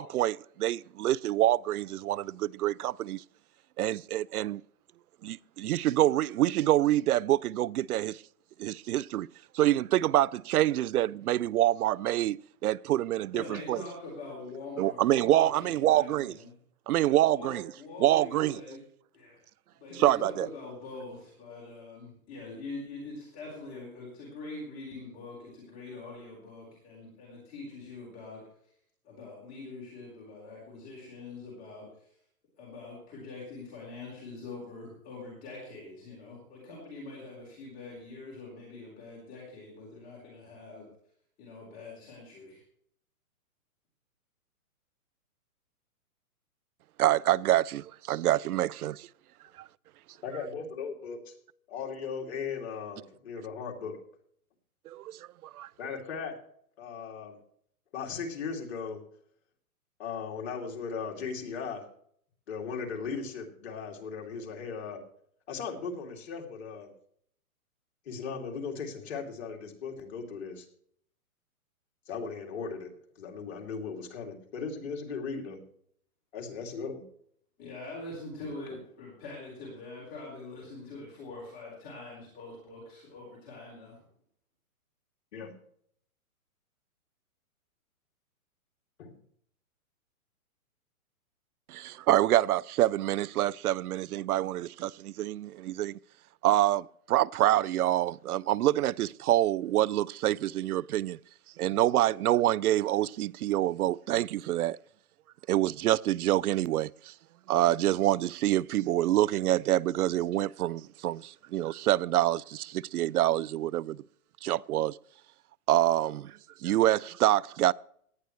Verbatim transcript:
point, they listed Walgreens as one of the good to great companies, and and, and you, you should go read. We should go read that book and go get that his, his history, so you can think about the changes that maybe Walmart made that put them in a different place. I mean, Wal. I mean Walgreens. I mean Walgreens. Walgreens. Sorry about that. Both, but um, yeah, you, you, it's definitely a, it's a great reading book. It's a great audio book, and and it teaches you about about leadership, about acquisitions, about about projecting financials over over decades. You know, a company might have a few bad years or maybe a bad decade, but they're not going to have, you know, a bad century. I, I got you. I got you. Makes sense. I got both of those books, audio and uh, you know, the hard book. Matter of fact, uh, about six years ago, uh, when I was with uh, J C I, the one of the leadership guys, whatever, he was like, "Hey, uh, I saw the book on the shelf, but uh, he said, no, man, we're gonna take some chapters out of this book and go through this." So I went ahead and ordered it because I knew I knew what was coming. But it's a good, it's a good read though. That's that's a good one. Yeah, I listened to it repetitively. I probably listened to it four or five times, both books over time now. Yeah. All right, we got about seven minutes left. Seven minutes. Anybody want to discuss anything? Anything? Uh, I'm proud of y'all. Um, I'm looking at this poll. What looks safest in your opinion? And nobody, no one gave O C T O a vote. Thank you for that. It was just a joke anyway. I uh, just wanted to see if people were looking at that because it went from from you know seven dollars to sixty eight dollars or whatever the jump was. Um, U S stocks got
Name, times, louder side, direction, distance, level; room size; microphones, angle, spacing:
voice 1, 0.0-3.2 3.8-4.6 5.2-8.2 8.6-9.3 9.5-13.8 14.8-16.3 16.9-17.7 18.0-18.6 19.9-20.5 47.0-49.1 49.6-49.7 54.9-55.7 91.7-96.0 96.4-101.2 101.6-104.8 105.5-107.1 107.5-114.0 114.4-115.0 115.7-117.7, right 14 dB, 80° right, 0.5 m, -26 dB
voice 2, 13.3-16.5 17.0-18.8 19.1-19.4 19.8-28.4 29.0-32.1 32.6-40.9 41.4-42.6 77.6-84.0, left 3 dB, 20° left, 4.2 m, -44 dB
voice 3, 50.2-51.3 51.7-54.0 55.8-56.4 56.8-57.4 57.9-59.0 60.0-61.8 62.5-65.0 65.5-66.9 68.0-70.7 72.1-75.6 76.3-77.0 85.3-85.5 89.0-89.1, left 5 dB, 45° left, 2.9 m, -37 dB
18.0 x 11.5 x 3.2 m
hypercardioid pair, 165°, 44 cm